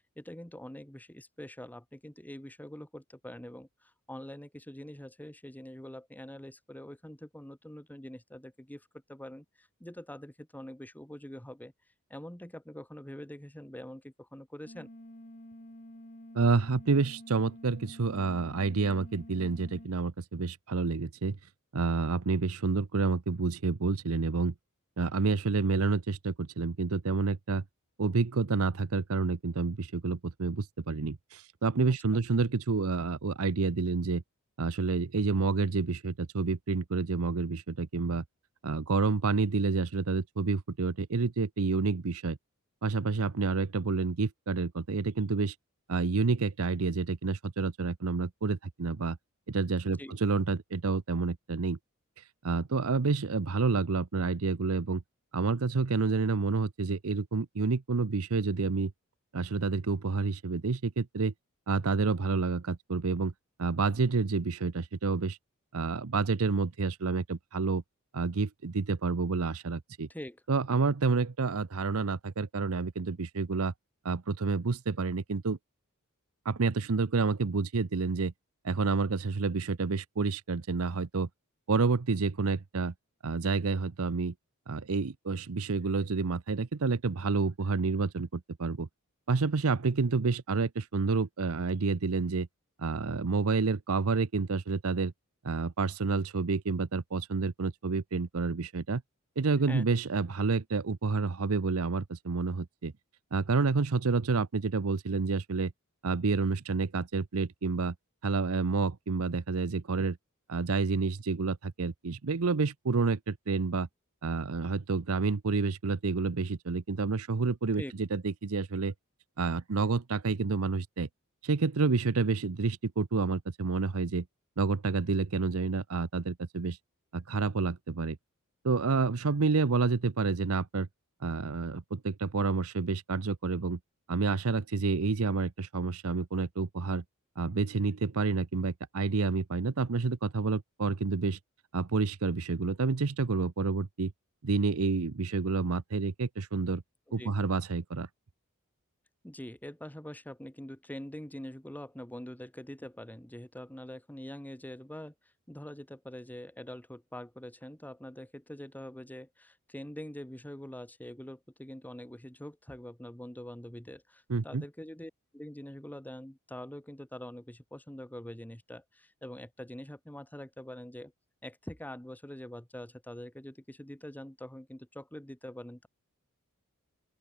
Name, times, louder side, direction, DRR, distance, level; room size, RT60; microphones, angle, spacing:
voice 1, 0.2-11.7 12.1-14.9 31.9-32.0 49.9-50.2 70.1-70.4 99.7-99.9 117.8-117.9 147.2-147.4 149.2-155.1 155.5-171.1 171.4-175.9, left 1 dB, 10° left, 1.8 m, -44 dB
sound 1, 14.7-19.8, left 1 dB, 35° left, 4.2 m, -49 dB
voice 2, 16.3-21.4 21.7-24.5 25.0-27.6 28.0-34.2 34.6-38.2 38.6-42.4 42.8-45.5 45.9-49.2 49.5-51.8 52.4-55.0 55.3-58.9 59.3-61.3 61.7-63.3 63.6-65.4 65.7-67.8 68.1-70.1 70.5-73.7 74.0-75.6 76.5-78.3 78.6-81.3 81.7-82.9 83.2-84.3 84.7-88.9 89.3-92.5 92.8-95.1 95.4-99.0 99.4-102.9 103.3-105.7 106.0-107.9 108.2-110.2 110.5-113.9 114.2-118.9 119.4-121.1 121.4-124.3 124.6-126.8 127.1-128.2 128.6-130.9 131.2-133.8 134.1-137.0 137.4-141.4 141.7-144.1 144.4-146.8 147.1-148.1 164.3-164.6, right 4 dB, 75° right, 0.7 m, -29 dB
open air
head